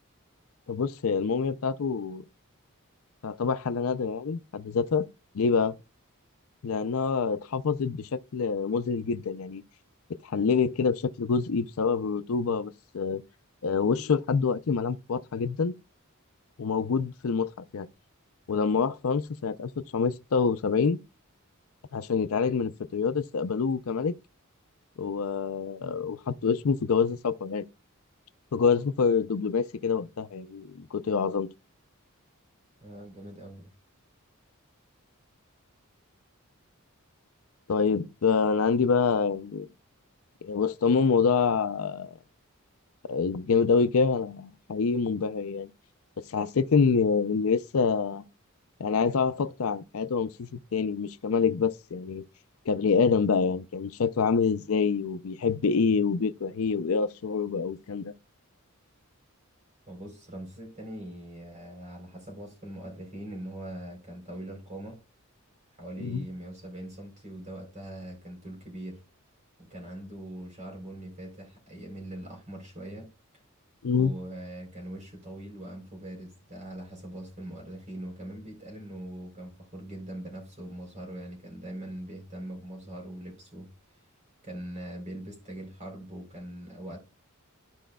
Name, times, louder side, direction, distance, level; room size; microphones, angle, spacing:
voice 1, 0.7-2.2 3.2-5.1 5.3-5.7 6.6-9.6 10.3-13.2 13.6-15.7 16.6-17.9 18.5-21.0 21.9-24.1 25.0-27.6 28.5-31.5 37.7-39.7 40.4-42.1 43.0-45.7 46.3-48.2 48.8-52.2 52.7-58.1 66.0-66.3 73.8-74.1, left 5 dB, 75° left, 0.5 m, -26 dB
voice 2, 32.8-33.7 59.9-65.0 65.8-69.0 69.6-73.1 74.0-83.7 84.4-87.0, right 1 dB, 35° right, 3.7 m, -41 dB
13.5 x 5.0 x 2.3 m
head